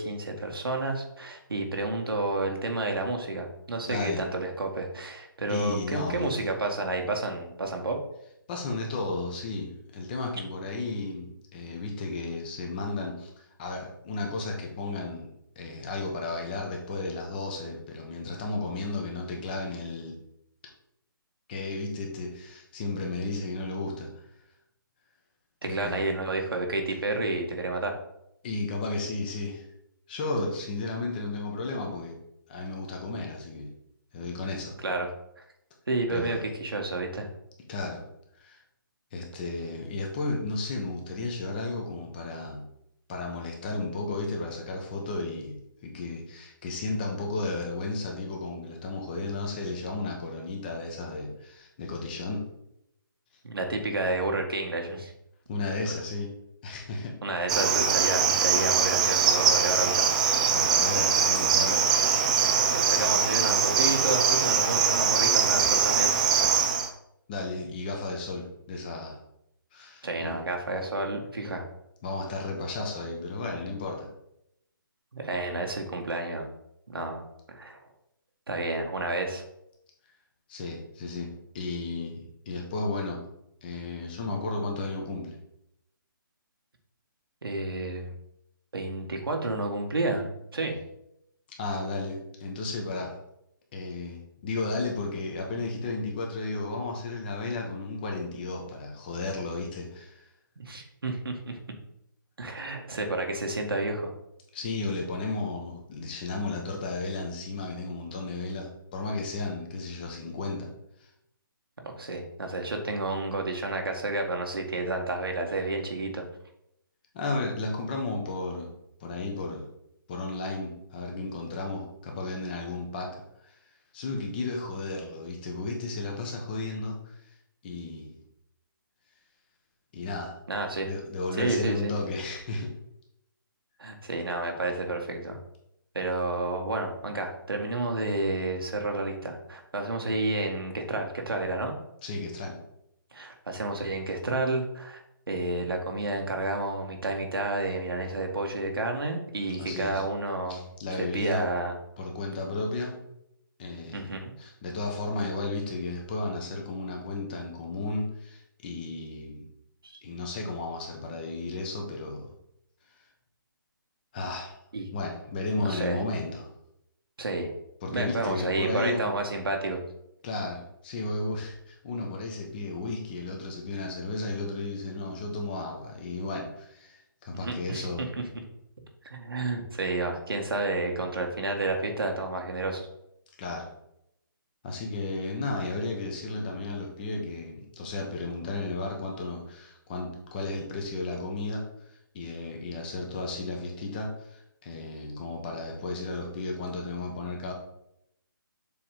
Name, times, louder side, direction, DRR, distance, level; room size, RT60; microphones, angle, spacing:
voice 1, 0.0-8.0 25.6-28.0 34.8-35.1 35.9-37.3 53.4-55.1 57.2-60.1 62.7-66.2 70.0-71.6 75.1-76.5 76.9-77.2 77.5-77.8 78.5-79.4 87.4-88.1 88.7-90.8 100.6-101.6 102.4-104.1 111.8-116.3 130.5-130.9 131.3-131.9 133.8-135.4 135.9-141.8 143.1-145.0 145.3-150.7 151.0-151.8 153.9-154.3 159.8-160.0 164.7-164.9 165.6-166.0 167.2-167.5 167.9-169.8 177.3-177.9 179.1-182.9, right 2 dB, 90° right, 2 dB, 1.8 m, -30 dB
voice 2, 3.9-4.2 5.5-6.5 8.5-15.3 15.5-20.1 21.5-24.1 25.6-26.0 28.4-29.7 30.1-32.2 32.5-33.7 34.1-34.7 36.1-36.4 37.7-38.0 38.4-38.6 39.1-42.6 43.1-45.6 45.8-52.5 55.5-56.3 56.6-57.1 59.4-59.5 60.5-61.8 67.3-69.2 69.7-70.4 70.7-70.8 72.0-74.1 80.5-83.2 83.6-85.4 91.6-93.2 93.7-100.3 104.5-110.7 111.0-111.1 117.1-118.7 119.0-119.7 120.1-123.6 123.9-127.1 127.6-128.2 129.9-130.4 130.9-132.7 142.0-142.6 149.6-150.0 150.5-151.5 152.0-153.0 153.6-154.1 154.4-159.5 160.0-162.3 164.1-164.5 164.9-166.5 167.8-169.0 170.2-178.0 183.4-183.7 184.6-191.6 191.9-197.5, left 3 dB, 25° left, 1 dB, 1.3 m, -33 dB
Cricket, 57.5-66.9, right 6 dB, 20° right, 0.5 m, -23 dB
6.9 x 3.9 x 4.9 m, 0.79 s
hypercardioid pair, 165°, 12 cm